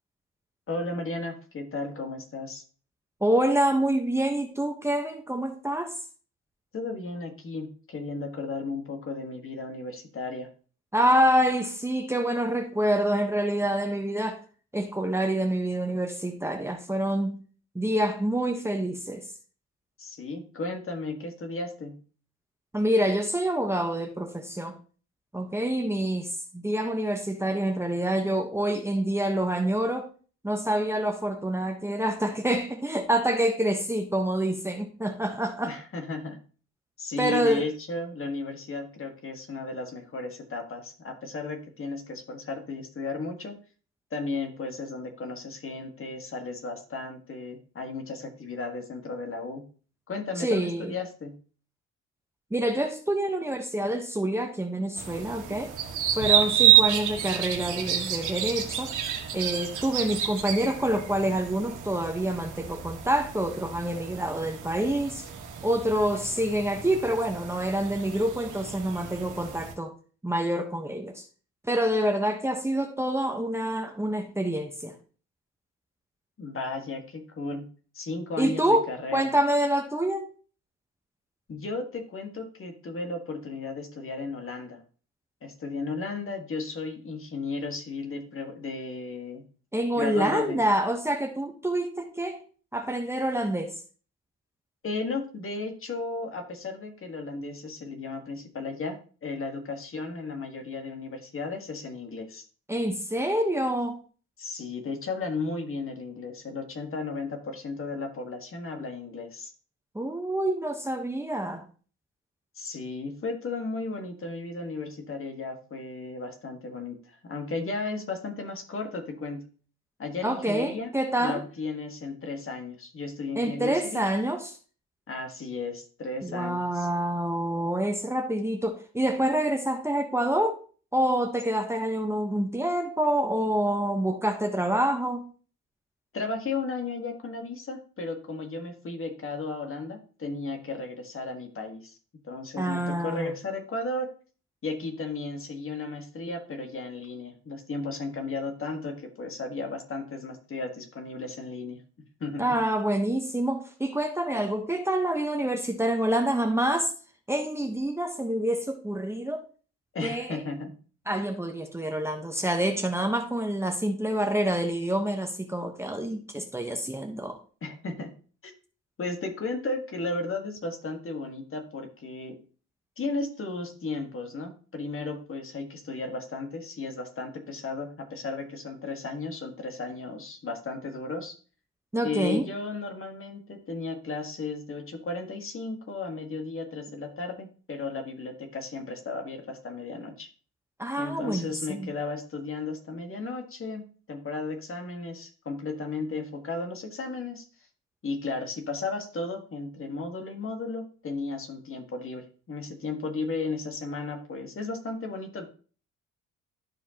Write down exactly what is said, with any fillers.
Hola Mariana, ¿qué tal? ¿Cómo estás? Hola, muy bien. ¿Y tú, Kevin? ¿Cómo estás? Todo bien aquí, queriendo acordarme un poco de mi vida universitaria. Ay, sí, qué buenos recuerdos en realidad de mi vida escolar y de mi vida universitaria. Fueron días muy felices. Sí, cuéntame, ¿qué estudiaste? Mira, yo soy abogado de profesión, ¿ok? Mis días universitarios en realidad yo hoy en día los añoro. No sabía lo afortunada que era hasta que, hasta que crecí, como dicen. Sí, Pero de hecho, la universidad creo que es una de las mejores etapas. A pesar de que tienes que esforzarte y estudiar mucho, también pues es donde conoces gente, sales bastante, hay muchas actividades dentro de la U. Cuéntame, ¿dónde sí. estudiaste? Mira, yo estudié en la Universidad del Zulia, aquí en Venezuela, ¿ok? Fueron cinco años de carrera de, de Derecho. Eh, tuve mis compañeros con los cuales algunos todavía mantengo contacto, otros han emigrado del país, otros siguen aquí, pero bueno, no eran de mi grupo, entonces no mantengo contacto mayor con ellos. Pero de verdad que ha sido toda una, una experiencia. Vaya, qué cool. Cinco ¿Y años de tú? carrera. Cuéntame de la tuya. Yo te cuento que tuve la oportunidad de estudiar en Holanda. Estudié en Holanda, yo soy ingeniero civil de, pre- de En graduado de... Holanda, o sea que tú tuviste que aprender holandés. Eh, no, de hecho, a pesar de que el holandés es el idioma principal allá, eh, la educación en la mayoría de universidades es en inglés. ¿En serio? Sí, de hecho hablan muy bien el inglés. El ochenta-noventa por ciento de la población habla inglés. Uy, no sabía. Sí, fue todo muy bonito. Mi vida universitaria ya fue bastante bonita. Aunque allá es bastante más corto, te cuento. Allá la Ok, ingeniería ¿qué la tal? obtienes en tres años. Yo estudié En ingeniería tres civil. años. Así es, tres años. Wow, es rapidito. ¿Y después regresaste a Ecuador? ¿O te quedaste allá un, un tiempo? ¿O buscaste trabajo? Trabajé un año allá con la visa, pero como yo me fui becado a Holanda, tenía que regresar a mi país. Entonces me tocó Ah, regresar a Ecuador y aquí también seguí una maestría, pero ya en línea. Los tiempos han cambiado tanto que pues había bastantes maestrías disponibles en línea. ah, buenísimo. Y cuéntame algo, ¿qué tal la vida universitaria en Holanda? Jamás en mi vida se me hubiese ocurrido que alguien podría estudiar Holanda. O sea, de hecho, nada más con la simple barrera del idioma era así como que, ay, ¿qué estoy haciendo? Pues te cuento que la verdad es bastante bonita porque tienes tus tiempos, ¿no? Primero, pues hay que estudiar bastante, sí es bastante pesado, a pesar de que son tres años, son tres años bastante duros. Ok, Eh, yo normalmente tenía clases de ocho cuarenta y cinco a mediodía, tres de la tarde, pero la biblioteca siempre estaba abierta hasta medianoche. ah, Entonces me buenísimo. quedaba estudiando hasta medianoche, temporada de exámenes, completamente enfocado en los exámenes. Y claro, si pasabas todo entre módulo y módulo, tenías un tiempo libre. En ese tiempo libre, en esa semana, pues es bastante bonito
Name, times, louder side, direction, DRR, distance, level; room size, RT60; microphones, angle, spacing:
voice 1, 0.7-2.6 6.7-10.5 20.0-22.0 35.6-36.4 37.0-43.6 44.1-49.7 50.1-51.4 76.4-79.3 81.5-84.8 85.4-89.4 90.0-90.6 94.8-102.5 104.4-109.5 112.5-119.5 120.0-124.0 125.1-126.9 136.1-142.0 142.2-144.1 144.6-151.8 152.2-152.6 159.9-160.7 167.6-168.1 168.4-168.5 169.0-172.4 173.0-181.4 182.0-190.3 191.0-197.4 198.0-205.4, left 3 dB, 45° left, 4 dB, 1.7 m, -34 dB
voice 2, 3.2-5.9 10.9-14.4 14.7-17.4 17.7-19.2 22.7-24.7 25.3-30.1 30.4-35.7 37.2-37.7 50.4-50.9 52.5-55.7 56.1-58.9 59.3-65.2 65.6-69.9 70.2-71.2 71.7-74.9 78.4-80.3 89.7-92.4 92.7-93.7 102.7-104.0 109.9-111.6 120.2-121.4 123.4-124.6 126.2-130.6 130.9-135.3 142.6-143.3 152.4-156.9 157.3-159.4 160.0-160.4 161.1-167.4 181.9-182.5 190.8-191.9, right 1 dB, 10° right, 4 dB, 1.0 m, -27 dB
sound 1, 55.0-69.7, right 11 dB, 80° right, 1.4 m, -29 dB
12.5 x 4.5 x 2.9 m, 0.40 s
cardioid pair, 90°, 30 cm